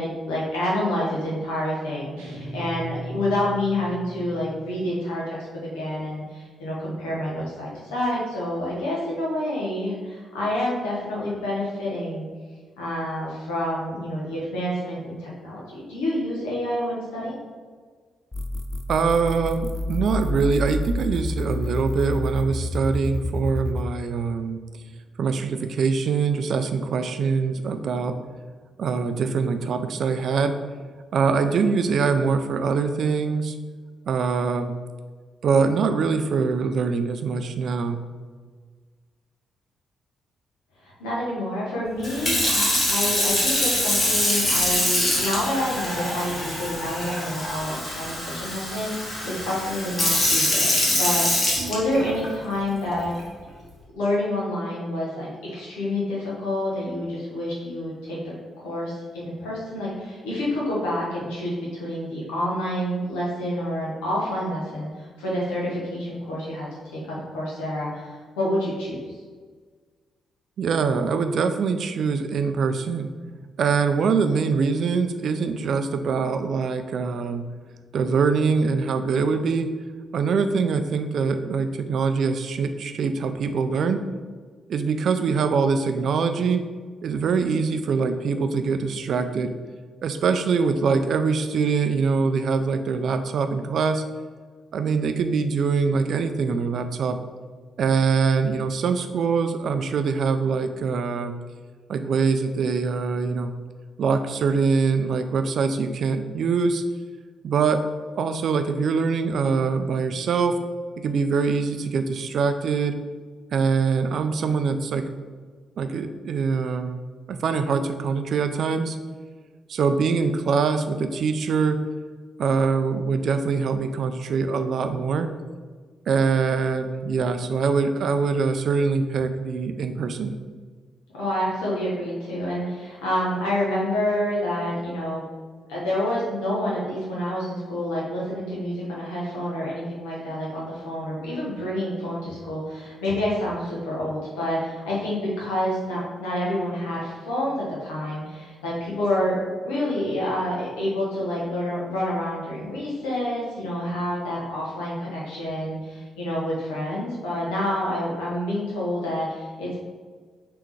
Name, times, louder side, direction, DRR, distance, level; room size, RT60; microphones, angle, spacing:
voice 1, 0.0-12.3 12.8-17.4 40.8-53.1 54.0-58.2 58.6-66.7 66.9-69.0 131.1-135.2 135.7-149.4 149.6-159.7, left 1 dB, 85° left, -5 dB, 1.1 m, -28 dB
sound 1, 2.2-4.7, right 1 dB, 90° right, 0.7 m, -37 dB
sound 2, 18.3-23.9, left 1 dB, 20° left, 0.4 m, -29 dB
voice 2, 18.9-24.6 25.2-28.2 28.8-30.6 31.1-33.6 34.1-34.7 35.4-38.0 70.6-73.1 73.6-77.4 77.9-79.7 80.1-84.0 84.7-86.7 87.0-89.5 90.0-94.0 94.7-97.2 97.8-101.3 101.9-103.5 104.0-106.8 107.4-107.8 108.2-110.6 111.0-113.0 113.5-115.0 115.8-117.0 117.3-119.0 119.7-121.8 122.4-125.3 126.1-130.4, right 5 dB, 65° right, 8 dB, 0.3 m, -23 dB
Sink (filling or washing) / Fill (with liquid), 42.0-52.3 52.9-53.2, left 1 dB, 45° left, 1.3 m, -24 dB
3.6 x 3.3 x 3.2 m, 1.5 s
hypercardioid pair, 45°, 0 cm